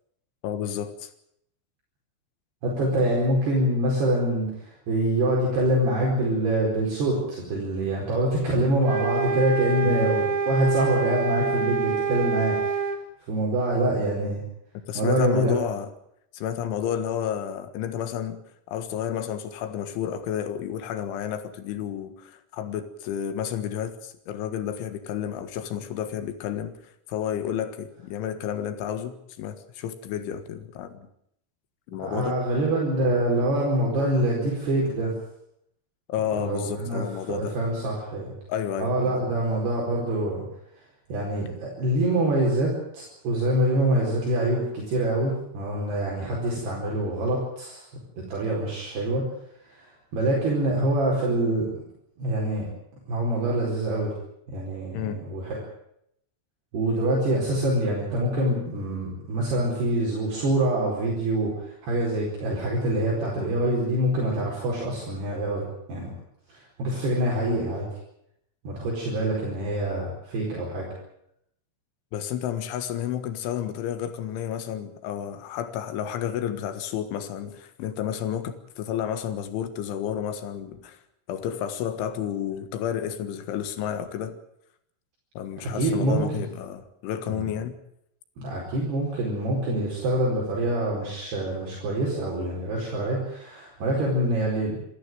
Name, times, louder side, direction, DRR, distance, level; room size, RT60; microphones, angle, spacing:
voice 1, 0.4-1.1 9.8-10.1 14.9-15.9 16.3-18.4 18.7-26.7 27.1-31.1 31.9-32.4 36.1-37.6 38.5-39.3 54.9-55.2 72.1-81.0 81.3-84.4 85.4-87.8, left 9 dB, 80° left, 10 dB, 4.0 m, -31 dB
voice 2, 2.6-12.9 13.3-14.4 14.9-15.6 32.0-35.1 36.4-38.3 38.8-40.4 41.1-47.9 48.2-49.2 49.6-51.7 52.2-52.7 53.1-54.1 54.5-55.6 56.7-66.1 66.5-67.9 68.6-70.8 85.6-86.2 87.3-87.4 88.4-94.8, right 1 dB, 55° right, -3 dB, 6.5 m, -25 dB
sound 1, 8.8-13.0, right 4 dB, 80° right, 1.2 m, -26 dB
27.0 x 13.5 x 9.1 m, 0.75 s
omnidirectional pair, 5.5 m